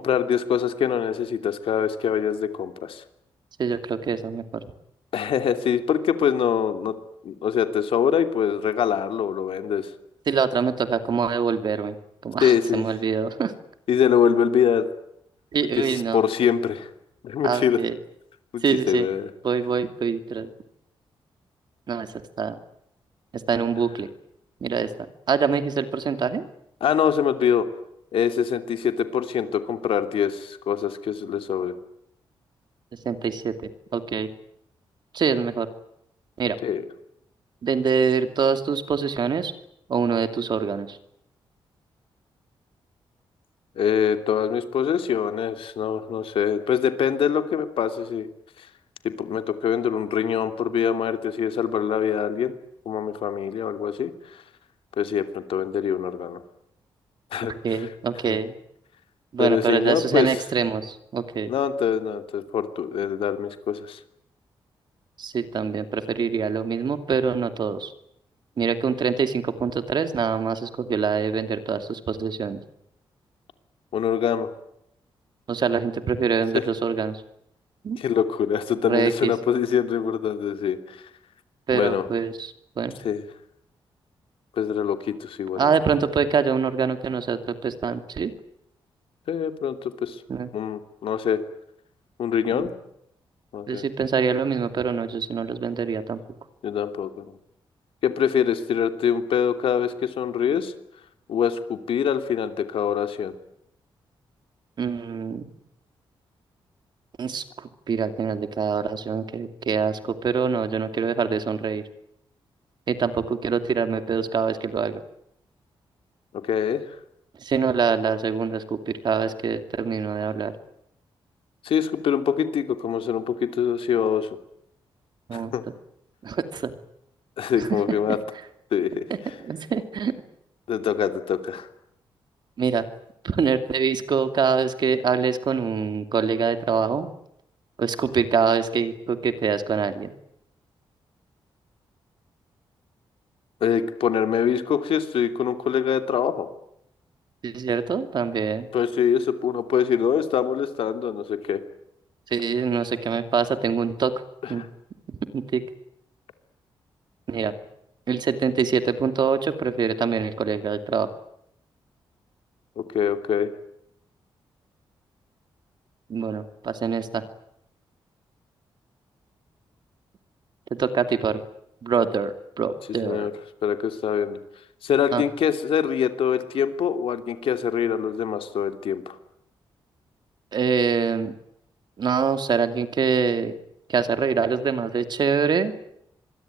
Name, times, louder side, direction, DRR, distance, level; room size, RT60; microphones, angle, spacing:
voice 1, 0.0-3.0 5.1-7.0 7.2-9.9 12.4-12.8 13.9-14.9 15.8-15.9 16.1-16.9 17.2-17.8 18.5-19.3 26.8-27.7 28.1-31.7 36.6-36.8 43.8-48.3 48.6-48.7 49.0-52.5 52.8-54.4 55.0-56.4 57.3-57.5 57.8-57.9 58.2-58.4 59.4-60.3 61.5-64.0 73.9-74.5 78.0-81.0 81.7-82.1 83.0-83.2 84.6-85.8 89.3-90.2 90.5-91.4 92.2-92.7 93.5-93.8 96.6-97.3 98.0-100.7 101.3-103.3 116.3-116.8 121.6-124.3 125.3-125.6 127.4-128.2 128.7-129.3 130.7-131.7 143.6-146.5 148.7-151.6 154.4-154.7 162.9-163.5 173.0-173.3 173.6-174.4 174.8-179.1, left 8 dB, 80° left, 8 dB, 2.9 m, -24 dB
voice 2, 3.6-4.4 10.3-11.9 12.2-13.5 15.5-16.2 17.4-17.9 18.6-19.1 19.4-20.5 21.9-22.1 22.4-22.5 23.3-24.1 24.6-24.9 25.3-26.4 33.0-33.5 33.9-34.3 35.1-35.7 36.4-36.6 37.6-39.5 39.9-41.0 57.6-58.5 59.3-61.5 65.2-67.9 68.6-72.6 75.5-77.2 77.8-78.0 78.8-79.3 81.7-83.0 85.6-88.3 90.3-90.5 92.5-92.6 93.7-96.2 104.8-105.5 107.2-111.8 112.9-115.0 117.4-120.5 125.3-125.5 126.2-126.7 127.6-127.8 129.4-130.1 132.6-132.8 133.2-137.1 137.8-140.1 147.4-148.7 152.3-154.1 154.5-154.6 155.1-155.6 157.3-157.5 158.1-161.1 166.1-167.2 170.8-171.4 171.8-173.3 175.1-175.2 180.5-181.3 182.0-183.5 183.9-185.7, right 6 dB, 55° right, 9 dB, 2.6 m, -24 dB
26.5 x 22.5 x 9.2 m, 0.76 s
wide cardioid pair, 130°, 9 cm